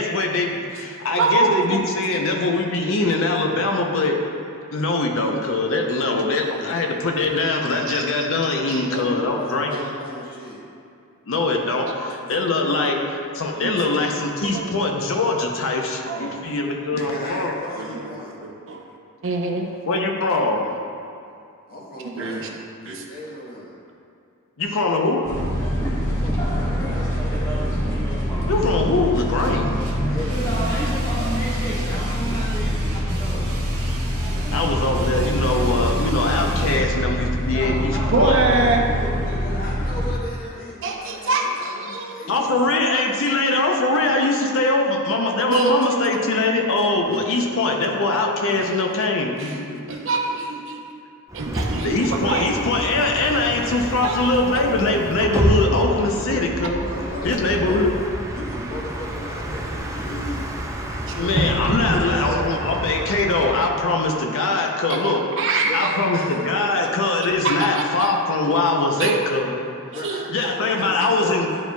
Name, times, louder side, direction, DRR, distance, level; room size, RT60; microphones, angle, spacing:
voice 1, 0.0-4.2 4.7-9.7 11.3-13.0 13.3-17.5 19.9-20.7 24.6-25.2 28.5-29.8 34.5-38.6 42.3-50.0 51.8-56.9 57.2-57.9 61.1-65.2 65.7-69.6 70.3-71.5, left 2 dB, 60° left, 1 dB, 0.6 m, -22 dB
voice 2, 1.1-1.9 7.9-8.1 8.7-8.9 12.0-12.1 13.5-13.9 14.5-14.7 16.1-16.4 17.8-18.1 18.4-18.8 19.2-19.7 22.2-22.5 22.9-23.0 38.1-38.9 40.8-42.1 45.5-45.7 47.1-47.2 48.5-48.6 49.4-49.6 49.9-50.8 51.3-52.5 54.0-54.2 61.1-61.2 65.0-65.9 67.4-68.1 69.0-69.1 70.0-70.2, right 3 dB, 60° right, 1 dB, 0.7 m, -24 dB
voice 3, 6.4-7.0 7.6-7.9 8.9-10.6 12.8-13.1 16.9-18.4 21.7-23.7 26.0-27.8 30.1-32.7 39.2-42.8 56.8-57.9 58.3-60.5 60.9-62.9 65.6-67.0 69.9-71.6, left 1 dB, 40° left, -4 dB, 1.2 m, -36 dB
sound 1, 25.2-40.2, equal, 15° left, 1.1 m, -24 dB
sound 2, 29.4-36.8, right 2 dB, 85° right, 1.0 m, -36 dB
Bus, 51.3-63.7, equal, 15° right, 0.4 m, -28 dB
10.5 x 4.8 x 2.3 m, 2.5 s
head